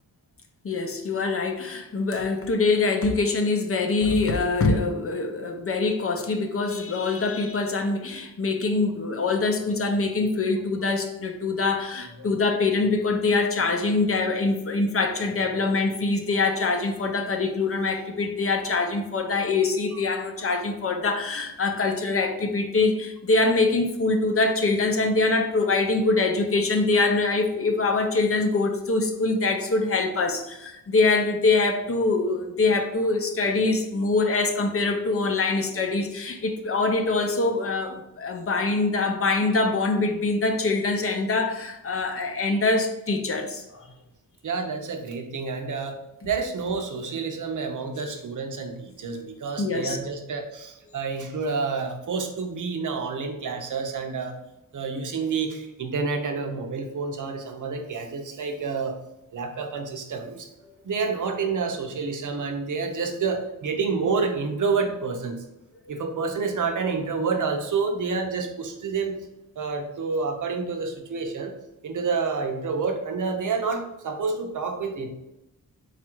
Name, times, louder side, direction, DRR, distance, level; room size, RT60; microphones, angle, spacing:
voice 1, 0.6-43.8 49.6-50.0, left 3 dB, 40° left, 4 dB, 0.5 m, -24 dB
voice 2, 44.4-46.0 46.2-54.4 54.7-59.0 59.3-60.5 60.8-65.4 65.9-69.2 69.6-71.5 71.8-75.1, right 4 dB, 65° right, 4 dB, 0.7 m, -28 dB
4.2 x 2.4 x 4.4 m, 0.92 s
wide cardioid pair, 155°, 33 cm